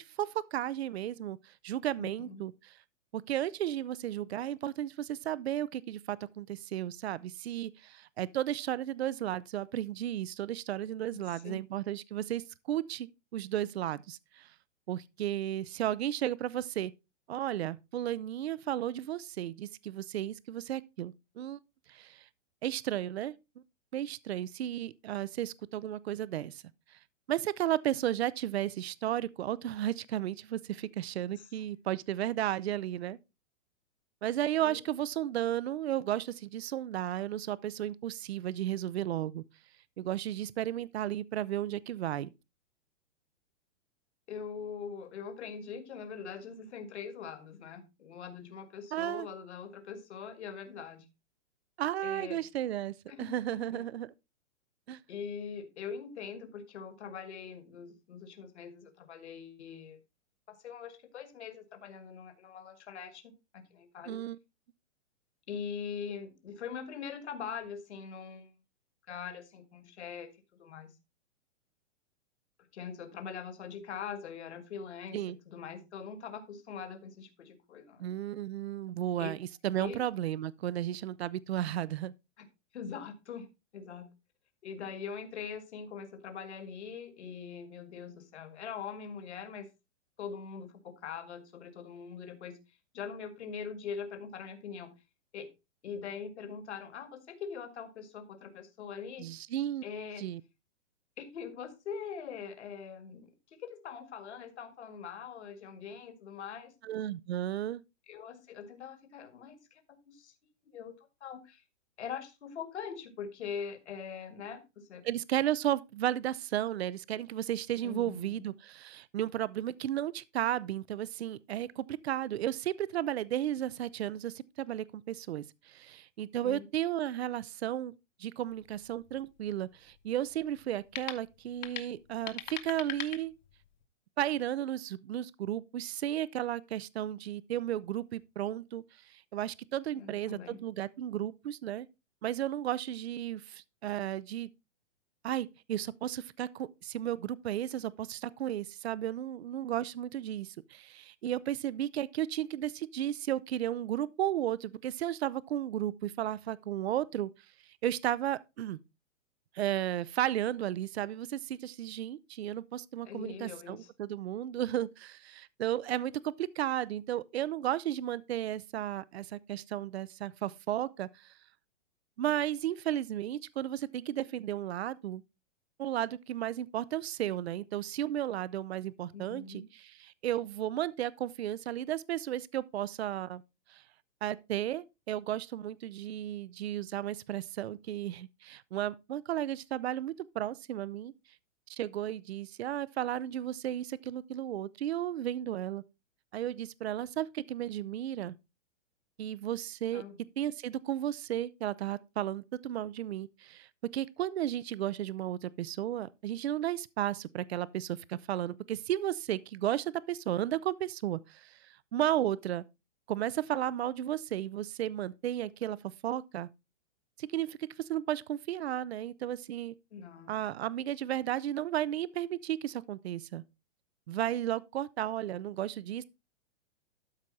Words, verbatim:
fofocagem mesmo, Uhum. julgamento, porque antes de você julgar é importante você saber o que que de fato aconteceu, sabe, se eh, toda história tem dois lados, eu aprendi isso, toda história tem dois lados, é Sim. importante que você escute os dois lados, porque se alguém chega pra você: "Olha, fulaninha falou de você, disse que você é isso, que você é aquilo", hum, é estranho, né, hum, meio estranho se, hã, você escuta alguma coisa dessa. Mas se aquela pessoa já tiver esse histórico, automaticamente você fica achando que pode ter verdade ali, né. Mas aí eu acho que eu vou sondando, eu gosto, assim, de sondar, eu não sou a pessoa impulsiva de resolver logo. Eu gosto de experimentar ali pra ver onde é que vai. Eu eu aprendi que na verdade existem três lados, né, o lado de uma pessoa, o Ah. lado da outra pessoa e a verdade. Ai, Eh gostei dessa. E eu entendo, porque eu trabalhei nos nos últimos meses eu trabalhei passei eu acho que dois meses trabalhando numa numa lanchonete aqui na Itália. Hum. E e foi o meu primeiro trabalho, assim, num lugar, assim, com chefe e tudo mais. Porque antes eu trabalhava só de casa, eu era freelancer e Sim. tudo mais, então eu não estava acostumada com esse tipo de coisa, né. Uhum, boa, E isso também é um e problema, quando a gente não tá habituada. Exato, exato. E daí eu entrei, assim, comecei a trabalhar ali e, meu Deus do céu, era homem e mulher, mas todo mundo fofocava sobre todo mundo e depois, já no meu primeiro dia já perguntaram a minha opinião. E e daí me perguntaram: "Ah, você que viu a tal pessoa com outra pessoa ali, eh, Gente. você, eh, que que eles estavam falando, eles estavam falando mal de alguém e tudo mais?". Aham. Eu, assim, eu tentava ficar mais quieta possível, total. Era sufocante, porque, eh, né, você Eles querem a sua validação, né, eles querem que você esteja Uhum. envolvido em um problema que não te cabe, então, assim, é complicado. Eu sempre trabalhei desde os dezessete anos, eu sempre trabalhei com pessoas. Então eu Sim. tenho uma relação de comunicação tranquila, e eu sempre fui aquela que, hã, fica ali pairando nos nos grupos, sem aquela questão de ter o meu grupo e pronto. Eu acho que toda Eu empresa, todo também. lugar tem grupos, né, mas eu não gosto de f eh, de: "Ai, eu só posso ficar com se o meu grupo é esse, eu só posso estar com esse", sabe, eu não não gosto muito disso. E eu percebi que aqui eu tinha que decidir se eu queria um grupo ou outro, porque se eu estava com um grupo e falava com outro, eu estava, eh, falhando ali, sabe. Você se sente assim: "Gente, eu não posso ter uma Terrível comunicação com isso. todo mundo". Então é muito complicado, então eu não gosto de manter essa essa questão dessa fofoca, mas infelizmente quando você tem que defender um lado, o lado que mais importa é o seu, né. Então se o meu lado é o mais importante, Uhum. eu vou manter a confiança ali das pessoas que eu possa, eh, ter. Eu gosto muito de de usar uma expressão que uma uma colega de trabalho muito próxima a mim, chegou e disse: "Ai, falaram de você isso, aquilo, aquilo outro", e eu ouvindo ela. Aí eu disse pra ela: "Sabe o que que me admira? Que você Hã. que tenha sido com você que ela estava falando tanto mal de mim". Porque quando a gente gosta de uma outra pessoa, a gente não dá espaço pra aquela pessoa ficar falando, porque se você que gosta da pessoa, anda com a pessoa, uma outra começa a falar mal de você e você mantém aquela fofoca, significa que você não pode confiar, né. Então, assim, Não. a amiga de verdade não vai nem permitir que isso aconteça. Vai logo cortar: "Olha, não gosto disso".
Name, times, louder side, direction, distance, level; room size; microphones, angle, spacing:
voice 1, 0.0-2.7 3.1-14.5 14.9-16.9 17.3-21.6 21.9-22.2 22.6-23.3 23.9-26.6 27.3-33.2 34.2-39.4 40.0-42.3 48.9-49.3 51.8-54.1 54.9-55.0 64.1-64.4 75.1-75.4 78.0-82.1 99.2-99.8 100.2-100.4 106.8-107.8 115.0-127.9 128.2-133.3 134.2-138.8 139.1-141.9 142.2-144.5 145.2-157.3 157.8-158.8 159.5-171.3 172.2-175.2 175.8-183.4 183.7-183.8 184.2-191.1 191.7-195.8 196.3-198.3 199.2-200.0 200.4-212.6 213.1-216.5 217.2-219.7 220.3-223.4 224.1-226.0, right 12 dB, 60° right, 0.6 m, -34 dB
voice 2, 2.0-2.5 11.1-11.6 31.4-31.5 34.6-34.8 44.3-51.0 52.0-52.4 53.1-53.8 55.1-60.0 60.5-64.2 65.5-68.5 69.1-70.3 70.6-70.9 72.7-75.2 75.5-78.0 79.2-79.3 79.7-80.0 82.4-82.5 82.7-83.5 83.7-84.1 84.6-89.7 90.2-92.6 92.9-94.9 95.3-95.5 95.8-99.3 99.8-100.3 101.2-106.7 108.1-110.3 110.7-110.9 111.2-111.6 112.0-115.0 117.8-118.4 126.4-126.7 139.9-140.6 163.1-163.9 179.1-179.6 199.9-200.2 219.9-220.4, left 6 dB, 65° left, 2.1 m, -42 dB
sound 1, 128.5-133.8, left 12 dB, 40° left, 1.1 m, -44 dB
12.5 x 4.8 x 4.0 m
hypercardioid pair, 170°, 36 cm